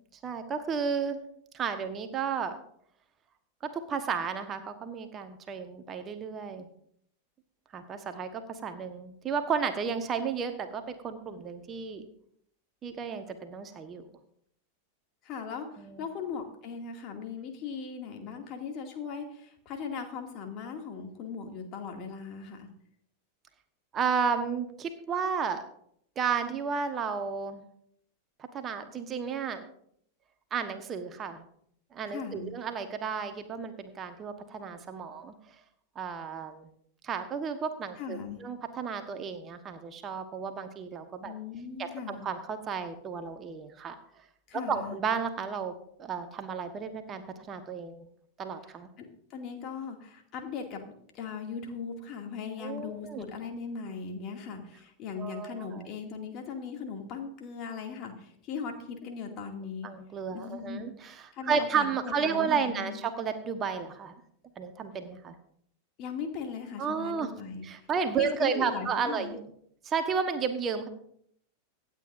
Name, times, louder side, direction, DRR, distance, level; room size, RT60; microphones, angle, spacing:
voice 1, 0.2-1.2 1.5-2.6 3.9-6.7 7.7-12.1 12.8-14.1 15.8-16.0 23.9-25.6 26.2-27.6 28.5-29.7 30.5-31.4 31.9-35.3 35.9-36.7 37.0-41.3 41.8-44.0 44.7-45.7 46.0-47.2 47.5-48.1 48.4-48.9 52.6-53.2 55.2-55.9 59.8-64.1 64.6-65.3 66.8-67.3 67.6-69.4 69.8-70.9, right 6 dB, 25° right, 7 dB, 1.2 m, -32 dB
voice 2, 15.2-22.7 32.1-32.5 38.0-38.4 41.2-42.2 44.5-45.0 49.0-59.9 60.3-60.9 61.3-63.0 66.0-67.7 68.2-69.4, left 6 dB, 35° left, 3 dB, 2.4 m, -39 dB
25.5 x 9.1 x 2.6 m, 0.68 s
figure-of-eight pair, 90°, 0 cm